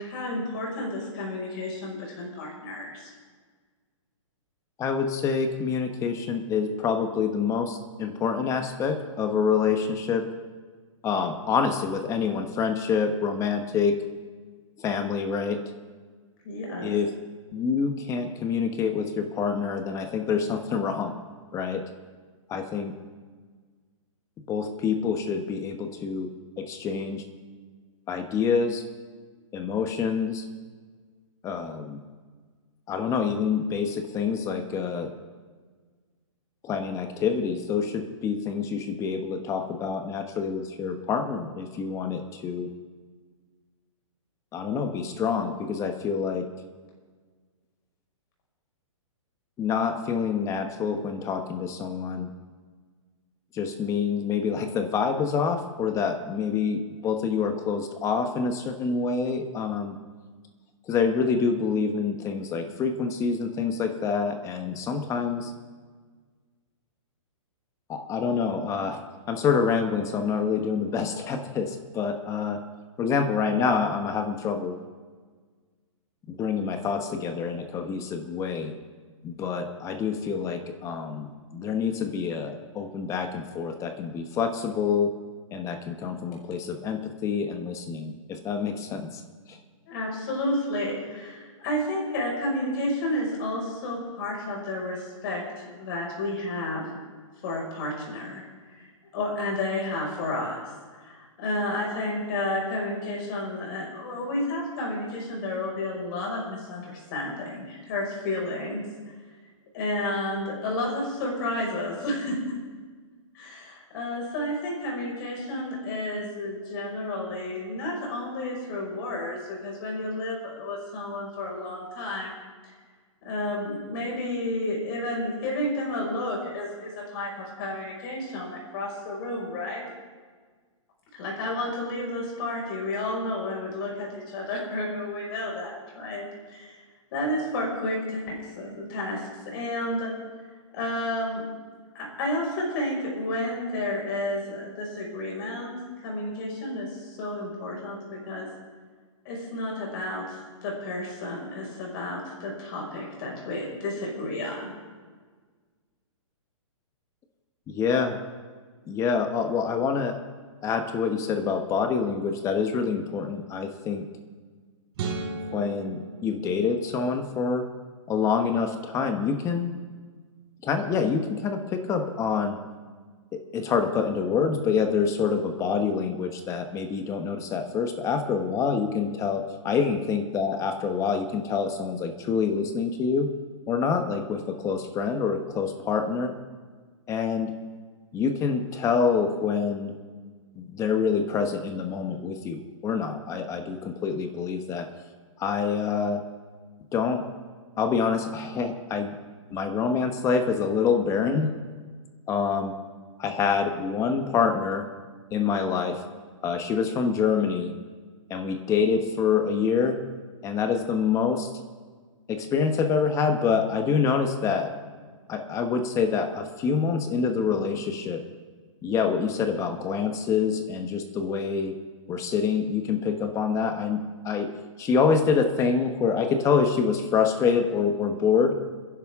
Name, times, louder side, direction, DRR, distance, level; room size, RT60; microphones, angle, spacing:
voice 1, 0.0-3.1 16.4-16.9 89.9-96.9 97.4-98.4 98.7-98.9 99.1-100.6 100.9-108.8 109.7-112.4 113.3-122.3 123.2-129.8 131.1-136.8 137.1-140.1 140.7-141.5 141.9-148.5 149.3-154.7, left 1 dB, 45° left, -1 dB, 5.6 m, -31 dB
voice 2, 4.8-10.3 11.0-14.0 14.8-15.6 16.8-17.1 17.5-21.1 21.5-21.9 22.5-22.9 24.5-26.3 26.6-27.2 28.1-28.8 29.5-30.4 31.4-32.0 32.9-35.1 36.6-42.7 44.5-46.5 49.6-52.3 53.5-60.0 60.9-65.5 67.9-69.0 69.3-72.6 73.0-74.8 76.3-78.7 79.2-85.1 85.5-89.2 89.5-89.6 157.7-158.2 158.9-160.2 160.6-164.1 165.5-167.7 168.1-169.7 170.6-172.6 173.3-183.3 183.7-186.3 187.1-187.5 188.1-189.9 190.5-194.9 195.4-196.2 196.9-197.3 197.8-199.2 199.5-201.5 202.3-202.8 203.2-204.9 205.3-206.0 206.4-207.7 208.3-210.0 210.4-211.5 212.3-214.7 215.3-218.2 218.8-221.7 222.1-224.5 224.8-228.5, left 6 dB, 20° left, 7 dB, 1.1 m, -26 dB
sound 1, 164.9-167.3, right 3 dB, 50° right, 3.3 m, -36 dB
28.0 x 11.0 x 3.7 m, 1.5 s
hypercardioid pair, 150°, 17 cm